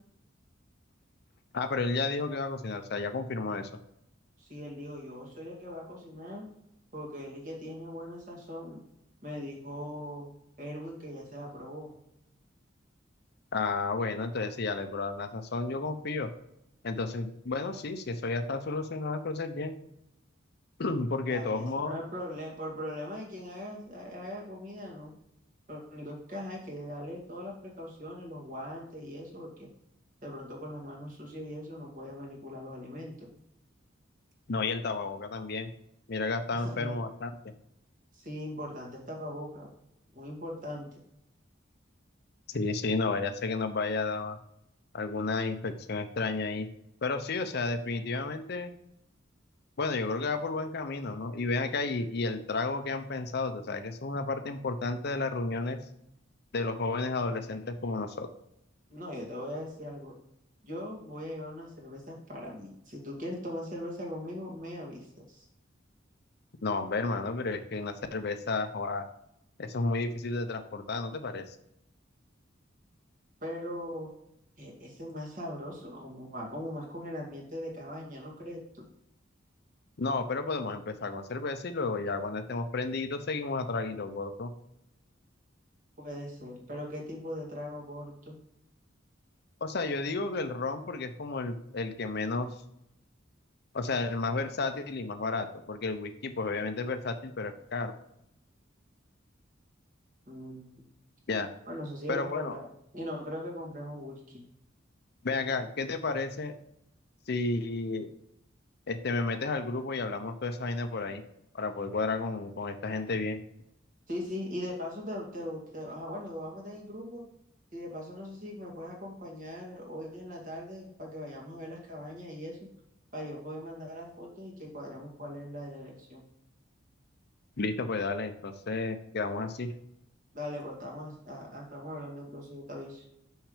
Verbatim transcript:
Ah, pero él ya dijo que iba a cocinar, o sea, ya confirmó eso. Sí, él dijo, yo soy el que va a cocinar porque él y que tiene buena sazón. Me dijo Erwin que ya se la probó. Ah, bueno, entonces si ya le probaron la sazón, yo confío. Entonces, bueno, sí, si eso ya está solucionado, entonces bien. Porque de Ah, todos ese no es el modos, problema. Por problema de quien haga, haga comida, ¿no? Lo único es que, ajá, hay que darle todas las precauciones, los guantes y eso, porque de pronto con las manos sucias y eso no puede manipular los alimentos. no, y el tapaboca también. Mira que ha estado enfermo bastante. Sí, importante el tapaboca, muy importante. Sí, sí, no vaya a ser que nos vaya a dar alguna infección extraña ahí. Pero sí, o sea, definitivamente, bueno, yo creo que va por buen camino, ¿no? Y ven acá y, y el trago que han pensado, tú sabes que eso es una parte importante de las reuniones de los jóvenes adolescentes como nosotros. No, yo te voy a decir algo. Yo voy a llevar una cerveza para mí. Si tú quieres tomar cerveza conmigo, me avisas. No, hombre, hermano, pero es que una cerveza, joa, eso es muy difícil de transportar, ¿no te parece? Pero eh, ese es más sabroso, ¿no? Como va como más con el ambiente de cabaña, ¿no crees tú? No, pero podemos empezar con cerveza y luego ya cuando estemos prendidos seguimos a traguito corto. Puede ser. Pero ¿qué tipo de trago corto? O sea, yo digo que el ron porque es como el, el que menos, o sea, el más versátil y más barato, porque el whisky pues obviamente es versátil, pero es caro. Mm, Ya. bueno, eso sí es Pero bueno, verdad. Y no, creo que compremos whisky. ven acá, ¿qué te parece si este, me metes al grupo y hablamos toda esa vaina por ahí para poder cuadrar con, con esta gente bien? Sí, sí, y de paso te, te, te- ah, bueno, te vamos a meter en grupo y de paso no sé si me puedes acompañar hoy en la tarde para que vayamos a ver las cabañas y eso, para yo poder mandar las fotos y que cuadremos cuál es la de la elección. Listo, pues dale, entonces quedamos así. Dale, pues estamos, ah, ah, estamos hablando entonces, te aviso.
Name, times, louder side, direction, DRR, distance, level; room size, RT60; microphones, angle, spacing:
voice 1, 1.5-3.7 13.5-16.3 16.8-19.8 20.8-22.0 34.5-35.7 36.1-37.3 42.5-44.4 44.9-46.7 47.0-48.7 49.8-55.8 56.5-58.3 66.6-69.1 69.6-71.6 80.0-84.5 89.6-92.5 93.7-97.9 101.3-101.5 102.1-102.5 105.2-106.6 107.3-108.1 108.9-111.2 111.5-113.4 127.6-129.7, left 3 dB, 55° left, 8 dB, 0.6 m, -32 dB
voice 2, 4.4-6.5 6.9-8.8 9.2-10.3 10.6-12.0 21.3-25.1 25.7-29.7 30.2-33.3 36.5-36.9 38.1-39.7 40.1-40.9 58.9-60.2 60.6-65.5 73.4-74.1 74.6-78.9 86.0-88.3 100.3-100.9 101.7-102.7 102.9-104.4 114.1-117.2 117.7-122.6 123.1-126.2 130.3-133.1, left 1 dB, 40° right, -1 dB, 2.1 m, -40 dB
6.1 x 5.6 x 5.0 m, 0.79 s
head